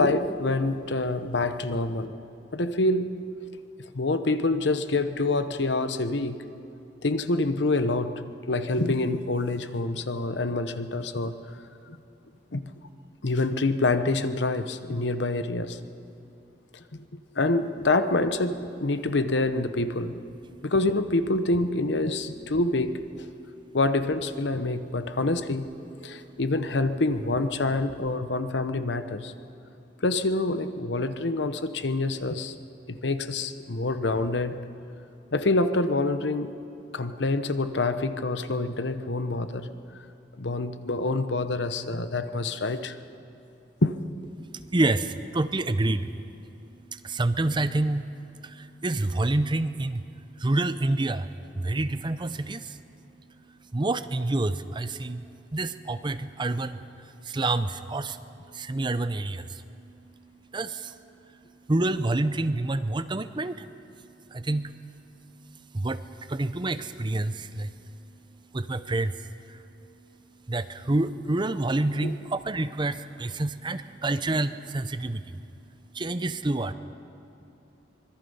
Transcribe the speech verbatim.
life went uh, back to normal. But I feel if more people just give two or three hours a week, things would improve a lot, like helping in old age homes or animal shelters or even tree plantation drives in nearby areas. And that mindset need to be there in the people, because you know people think India is too big, what difference will I make? But honestly, even helping one child or one family matters. Plus, you know, like volunteering also changes us. It makes us more grounded. I feel after volunteering, complaints about traffic or slow internet won't bother won't, won't bother us uh, that much, right? Yes, totally agreed. Sometimes I think, is volunteering in rural India very different from cities? Most N G Os I see this operate in urban slums or semi urban areas. Does rural volunteering demand more commitment? I think what according to my experience, like with my friends, that ru- rural volunteering often requires patience and cultural sensitivity. Change is slower,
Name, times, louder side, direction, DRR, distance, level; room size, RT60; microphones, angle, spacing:
voice 1, 0.0-2.1 2.5-3.3 3.9-6.4 7.0-11.4 11.9-12.0 12.5-12.7 13.2-15.8 16.7-17.0 17.3-20.2 20.6-23.2 23.7-25.7 26.0-29.3 30.0-32.5 32.9-34.6 35.3-36.5 36.9-39.7 40.4-43.0 43.8-44.0 72.0-72.1, left 2 dB, 70° left, 10 dB, 0.9 m, -26 dB
voice 2, 20.4-20.7 23.3-23.8 25.8-26.8 44.4-76.7, right 2 dB, 25° right, 12 dB, 0.6 m, -29 dB
25.0 x 21.0 x 5.5 m, 2.8 s
head